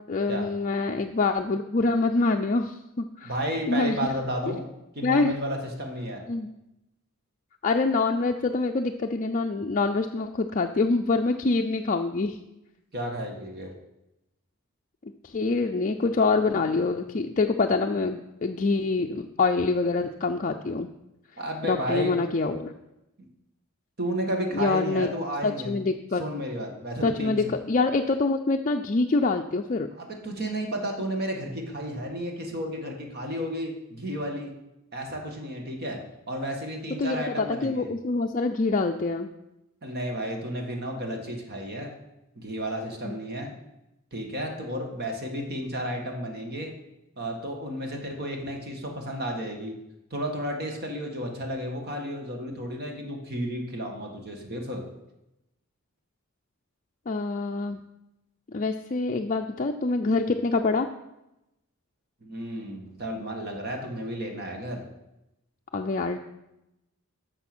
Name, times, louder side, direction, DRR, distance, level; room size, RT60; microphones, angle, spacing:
voice 1, 0.1-3.3 3.7-4.0 5.0-5.3 6.3-6.5 7.6-12.4 15.2-20.9 21.6-22.7 24.5-25.1 25.4-26.2 27.0-29.9 37.0-39.3 43.0-43.1 57.1-57.9 58.5-60.9 65.7-66.2, left 3 dB, 35° left, 4 dB, 0.5 m, -25 dB
voice 2, 3.2-4.6 5.0-6.2 12.9-13.7 21.4-22.2 23.2-23.3 24.0-25.8 26.2-27.4 30.0-34.5 34.9-36.0 36.3-37.9 39.8-41.9 42.4-43.5 44.1-46.7 47.2-49.7 50.1-54.8 62.2-64.8, equal, 50° right, 2 dB, 1.8 m, -32 dB
11.5 x 6.9 x 6.1 m, 0.91 s
head